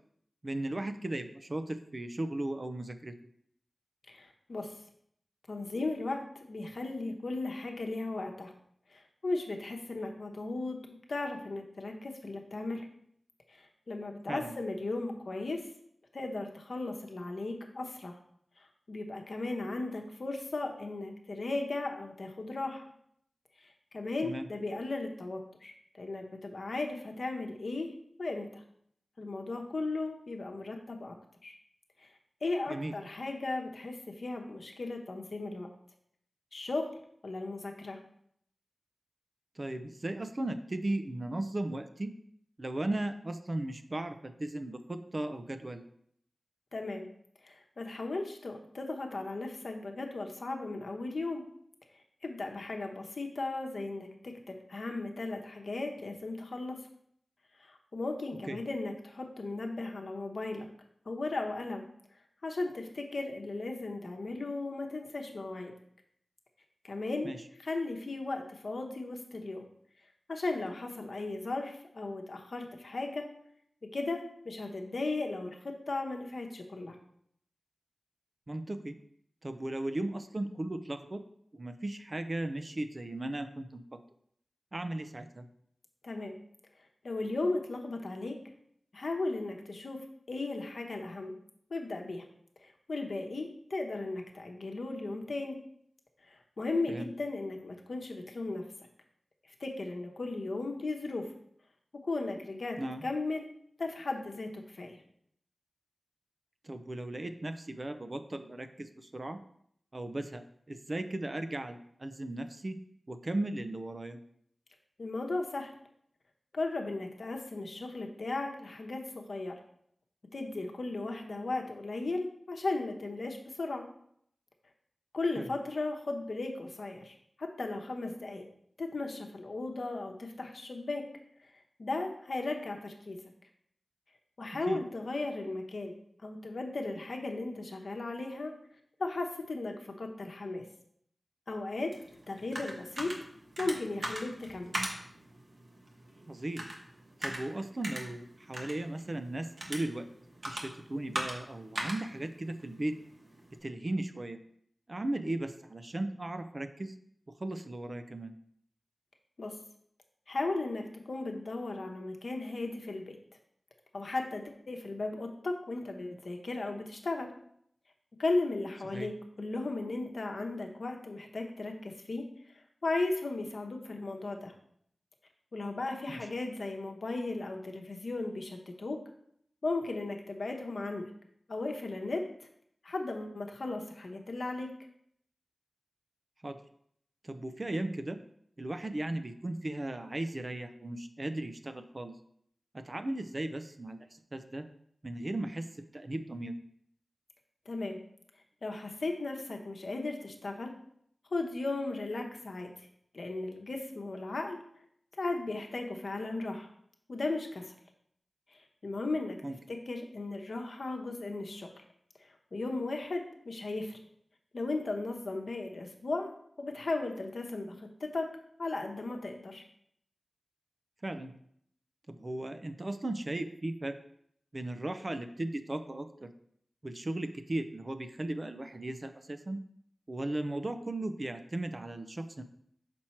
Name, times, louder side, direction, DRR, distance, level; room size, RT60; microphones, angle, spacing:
voice 1, 0.4-3.2 14.3-14.5 24.2-24.5 32.7-32.9 39.6-42.1 42.6-45.8 58.5-58.6 67.2-67.4 78.5-78.9 79.4-81.2 81.5-84.0 84.7-85.5 96.9-97.1 102.8-103.1 106.6-109.4 109.9-112.8 113.1-114.2 125.4-125.5 134.7-134.8 146.3-146.7 147.2-150.1 150.4-152.9 153.6-154.4 154.9-156.9 157.4-158.3 168.9-169.1 176.1-176.3 186.4-186.6 187.2-188.2 188.6-192.1 192.7-194.7 195.0-196.6 209.4-209.6 221.0-221.3 222.1-224.0 224.5-226.3 226.8-229.6 230.1-232.4, right 1 dB, 45° right, 8 dB, 0.5 m, -36 dB
voice 2, 4.1-4.7 5.5-8.5 8.9-12.9 13.5-15.6 16.1-18.2 18.9-22.8 23.6-27.9 28.2-28.6 29.2-31.2 31.4-31.6 32.0-32.1 32.4-35.7 36.5-36.9 37.2-38.0 46.7-47.1 47.4-51.4 52.2-56.8 57.6-60.7 61.1-61.8 62.4-65.7 66.8-67.3 67.6-69.6 70.3-73.3 73.9-77.0 86.0-86.3 87.0-88.4 88.9-90.0 90.3-91.3 91.7-92.2 92.9-95.6 96.3-98.6 99.6-101.3 102.0-103.5 103.8-105.0 115.0-115.7 116.5-119.6 120.3-123.8 125.1-128.5 128.8-131.1 131.8-133.2 134.4-135.9 136.2-138.5 139.0-140.6 141.5-141.9 142.3-143.1 143.6-144.8 159.4-159.5 160.3-163.2 163.9-167.3 168.2-172.2 172.8-174.5 175.5-179.0 179.6-181.0 181.5-182.5 182.8-184.7 197.7-198.0 198.6-200.7 201.3-202.7 203.1-204.6 205.2-206.7 207.1-207.7 208.8-209.4 209.7-211.7 212.2-214.0 214.5-216.3 216.6-218.3 218.6-219.6, left 2 dB, 75° left, 2 dB, 0.9 m, -36 dB
sound 1, 141.9-153.6, right 1 dB, 65° right, 1.2 m, -41 dB
6.1 x 4.4 x 4.3 m, 0.67 s
wide cardioid pair, 70°, 0 cm